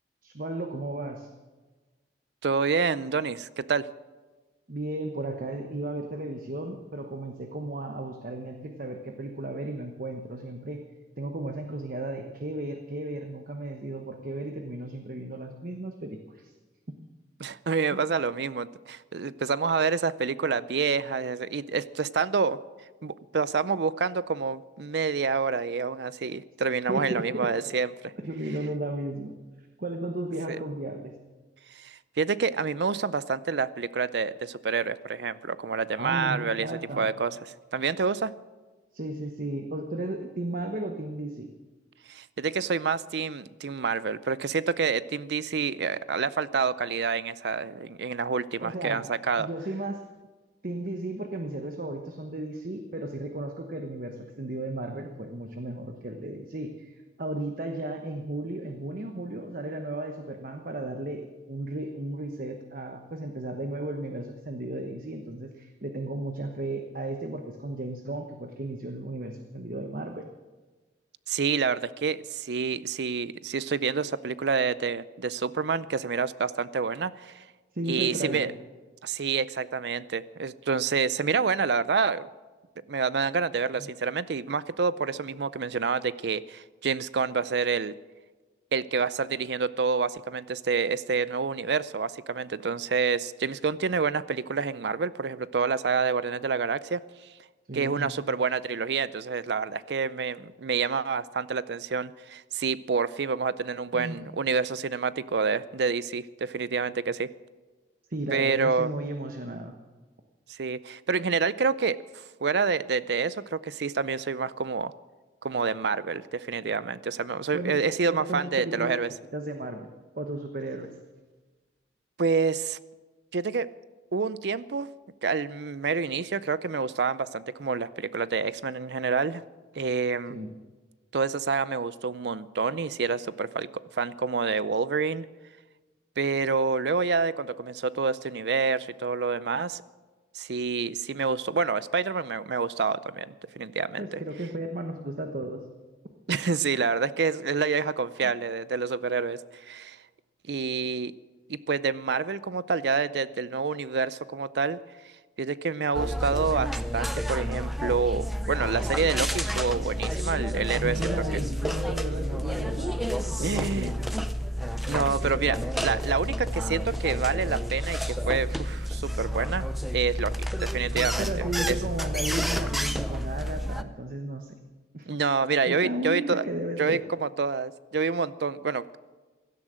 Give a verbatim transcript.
Osvaldo, ¿cómo vas? Todo bien, Donis, ¿qué tal? Bien, por acá iba a ver televisión, pero comencé como a, a buscar en Netflix a ver qué película ver y no encuentro. Siempre tengo como esa encrucijada de qué ver, qué ver, nunca me decido por qué ver y termino siempre viendo las mismas películas. A mí me pasa lo mismo. t- Empezamos a ver esas películas viejas y est- estando, bu- pasamos buscando como media hora y aún así terminamos en lo mismo de siempre. Termino en la misma. ¿Cuáles son tus viejas Sí. confiables? Fíjate que a mí me gustan bastante las películas de, de superhéroes, por ejemplo, como las de Ay, me Marvel y ese tipo de encanta. cosas. ¿También te gusta? Sí, sí, sí. ¿O ¿Tú eres Team Marvel o Team D C? Fíjate que soy más Team, Team Marvel, pero es que siento que Team D C eh, le ha faltado calidad en esa, en, en las O últimas que han sea, sacado. yo soy más Team D C porque mis héroes favoritos son de D C, pero sí reconozco que el universo extendido de Marvel fue mucho mejor que el de D C. Ahorita ya en julio, en junio, julio, sale la nueva de Superman para darle un, re- un reset a, pues empezar de nuevo el universo extendido de D C. Entonces le tengo mucha fe a este porque es con James Gunn, que fue el que inició el universo extendido de Marvel. Sí, la verdad es que sí, sí, sí estoy viendo esa película de, de, de Superman que se mira bastante buena. ¿Sí viste el Y sí tráiler? me, sí, exactamente. Entonces, se mira buena, la verdad. Me, da- me dan ganas de verla, sinceramente. Y más que todo por eso mismo que mencionabas de que James Gunn va a ser el, el que va a estar dirigiendo todo, básicamente, este, este nuevo universo, básicamente. Entonces, James Gunn tiene buenas películas en Marvel, por ejemplo, toda la saga de Guardianes de la Galaxia que es una Sí. súper buena trilogía, entonces la verdad es que me, me llama bastante la atención si por fin vamos a tener un buen universo cinemático de, de D C, definitivamente que sí. Sí, la verdad yo estoy muy Pero emocionado. sí, pero en general creo que fuera de, de, de eso, creo que sí, también soy más como, como de Marvel, definitivamente. O sea, me- soy- he, he ¿Cuáles, sido más cuáles son fan tus de, de los películas héroes. favoritas de Marvel o tus superhéroes? Pues, fíjate que hubo un tiempo, que al mero inicio, creo que me gustaban bastante como las películas de X-Men en general. Em, Sí. Toda esa saga me gustó un montón y sí era súper falco- fan como de Wolverine. Pero luego ya de cuando comenzó todo este universo y todo lo demás, sí, sí me gustó. Bueno, Spider-Man me, me ha gustado también, Pues definitivamente. creo que Spider-Man nos gusta a todos. Sí, la verdad es que es, es la vieja confiable de, de los superhéroes. Y, y pues de Marvel como tal, ya desde del nuevo universo como tal, fíjate que me ha gustado bastante, por ejemplo, bueno, la serie de Loki estuvo buenísima, el, el héroe ese creo que es... No, pero mira, la, la única que siento que vale la pena y que fue uf, súper buena es Loki, Pero definitivamente. sí vi Es, como la Liga de la Justicia con Agatha, entonces no sé. no, mira, yo vi, Esa yo vi, única que toda, debe yo vi ser. como todas, yo vi un montón, bueno.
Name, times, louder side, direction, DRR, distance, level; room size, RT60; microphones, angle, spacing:
voice 1, 0.2-1.3 4.7-10.8 11.2-16.5 17.9-18.0 26.9-27.7 28.2-29.3 29.8-31.1 36.0-37.1 38.9-41.5 48.6-49.1 49.4-50.0 50.6-70.2 77.7-78.5 83.8-83.9 97.7-98.1 103.9-104.2 108.1-109.7 117.5-118.9 119.3-119.9 120.1-120.9 130.3-130.5 144.0-145.6 160.8-164.2 171.2-174.5 174.9-175.1 175.7-177.0, right 1 dB, 50° right, 5 dB, 1.0 m, -34 dB
voice 2, 2.4-3.9 17.4-22.6 23.0-27.9 30.5-30.6 31.8-36.7 37.0-38.3 42.1-49.5 71.3-77.4 77.9-78.5 79.0-82.3 82.9-87.9 88.7-97.0 97.7-107.3 108.3-108.9 110.5-114.9 115.4-119.1 122.2-122.8 123.3-123.7 124.1-124.9 125.2-129.4 129.7-130.4 131.1-133.7 133.9-135.3 136.2-139.8 140.3-144.2 146.3-150.0 150.5-151.1 151.5-154.8 155.4-161.0 161.3-161.4 163.4-163.9 164.9-169.7 169.9-171.3 171.7-171.8 175.1-176.4 176.8-179.0, right 5 dB, 65° right, 17 dB, 0.5 m, -28 dB
office ambience long, 155.9-173.8, equal, ahead, 0.6 m, -30 dB
16.5 x 12.5 x 6.3 m, 1.3 s
head